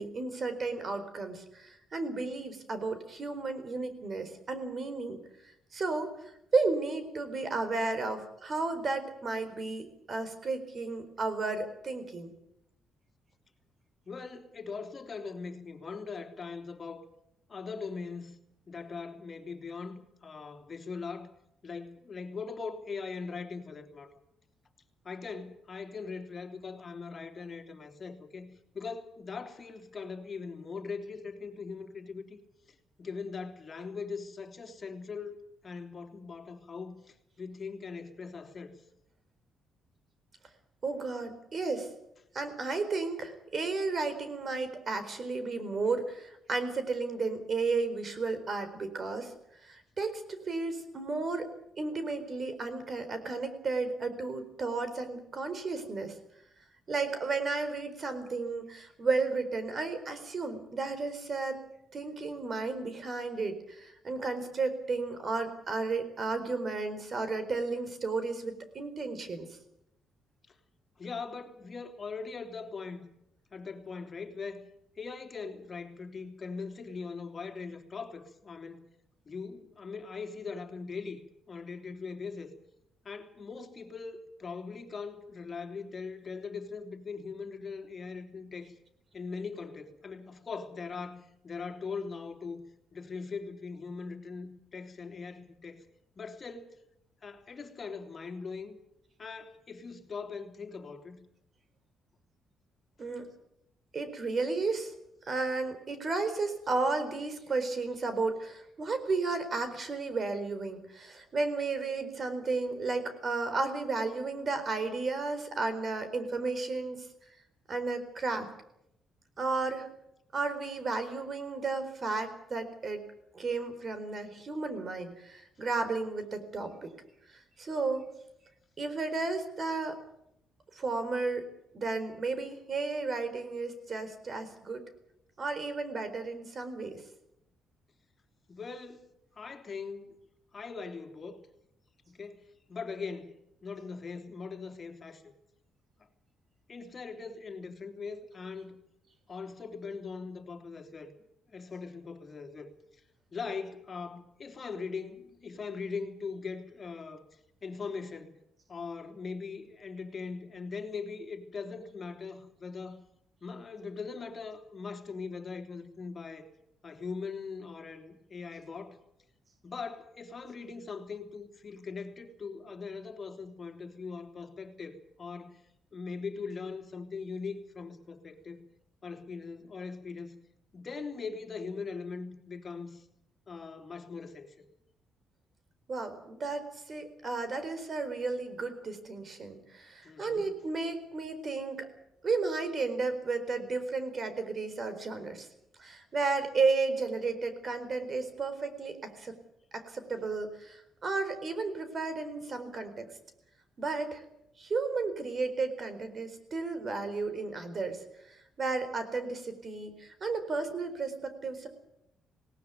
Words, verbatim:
in certain outcomes and beliefs about human uniqueness and meaning. So, we need to be aware of how that might be uh, squeaking our thinking. Well, it also kind of makes me wonder at times about other domains that are maybe beyond uh, visual art. Like, like what about A I and writing for that matter? I can I can relate to that because I'm a writer and editor myself. Okay, because that feels kind of even more directly threatening to human creativity, given that language is such a central and important part of how we think and express ourselves. Oh God, yes. And I think A I writing might actually be more unsettling than A I visual art because text feels more intimately unco- uh, connected uh, to thoughts and consciousness. Like when I read something well written, I assume there is a thinking mind behind it and constructing or, or arguments or uh, telling stories with intentions. Yeah, but we are already at the point, at that point, right, where A I can write pretty convincingly on a wide range of topics. I mean, you, I mean, I see that happen daily on a day-to-day basis, and most people probably can't reliably tell tell the difference between human written and A I written text in many contexts. I mean, of course, there are there are tools now to differentiate between human written text and A I written text, but still, uh, it is kind of mind blowing uh, if you stop and think about it. Mm, it really is. And it raises all these questions about what we are actually valuing. When we read something like, uh, are we valuing the ideas and uh, informations and uh, craft? Or are we valuing the fact that it came from the human mind grappling with the topic? So, if it is the former, then maybe A I writing is just as good or even better in some ways. Well, I think I value both, okay, but again, not in the same not in the same fashion. Instead, it is in different ways and also depends on the purpose as well. It's for different purposes as well. Like um, if I'm reading, if I'm reading to get uh, information or maybe entertained, and then maybe it doesn't matter whether mu- it doesn't matter much to me whether it was written by a human or an A I bot. But if I'm reading something to feel connected to other another person's point of view or perspective, or maybe to learn something unique from his perspective or experience or experience, then maybe the human element becomes uh, much more essential. Wow, that's a, uh, that is a really good distinction. And Hmm. it make me think we might end up with a different categories or genres where A I generated content is perfectly accept, acceptable or even preferred in some context. But human created content is still valued in others where authenticity and personal perspectives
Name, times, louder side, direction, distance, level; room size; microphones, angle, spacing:
voice 1, 0.0-12.3 40.8-41.9 42.3-49.3 49.6-51.5 51.8-56.1 56.9-61.6 61.9-69.5 103.0-103.2 103.9-104.9 105.2-117.1 117.7-118.5 119.4-119.9 120.3-123.0 123.3-126.9 127.3-128.0 128.8-130.0 130.7-131.4 131.7-134.8 135.4-137.0 185.9-191.9 192.2-195.5 195.8-199.4 199.7-203.0 203.8-204.2 204.6-211.7, right 3 dB, 45° right, 4.3 m, -33 dB
voice 2, 14.0-17.0 17.5-18.4 18.7-21.3 21.6-24.2 25.0-32.4 33.0-35.4 35.6-38.8 71.0-73.1 73.5-74.7 75.0-78.8 79.2-81.2 81.5-82.5 83.0-88.7 89.1-92.6 92.9-95.8 96.2-96.7 97.2-98.7 99.2-101.2 138.5-139.1 139.3-140.1 140.5-141.4 142.1-145.3 146.7-148.8 149.3-151.1 151.5-152.7 153.3-157.2 157.6-158.4 158.7-163.0 163.4-166.5 166.8-169.0 169.6-175.6 175.9-178.6 179.0-180.3 180.7-183.0 183.5-184.5 190.0-190.5, left 5 dB, 40° left, 3.2 m, -41 dB
19.0 x 18.5 x 9.4 m
cardioid pair, 90°, 0 cm